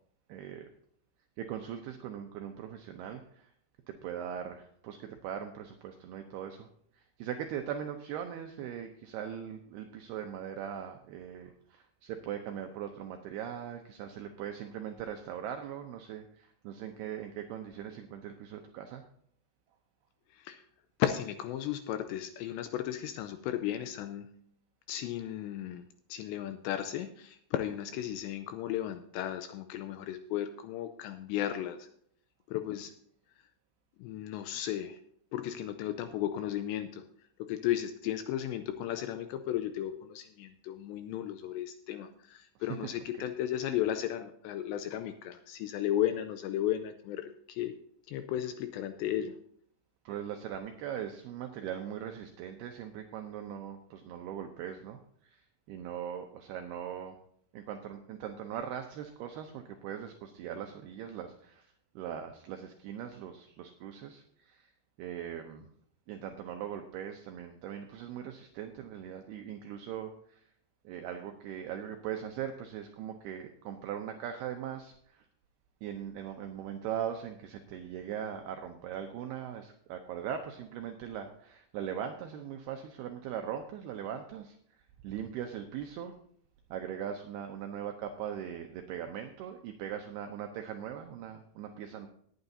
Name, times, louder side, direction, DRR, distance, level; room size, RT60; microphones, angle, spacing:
voice 1, 0.3-0.7 1.4-3.5 3.9-6.7 6.9-19.1 42.6-43.2 50.1-57.2 57.5-64.7 65.0-65.7 66.1-70.5 70.8-75.3 75.8-84.6 85.0-86.2 86.7-92.1, right 9 dB, 90° right, 5 dB, 2.3 m, -40 dB
voice 2, 20.3-20.6 21.0-24.3 24.9-31.9 32.5-32.9 34.0-35.0 35.3-37.0 37.4-47.8 48.1-49.3, left 11 dB, 85° left, 8 dB, 2.6 m, -35 dB
18.5 x 8.8 x 2.7 m, 0.64 s
omnidirectional pair, 5.5 m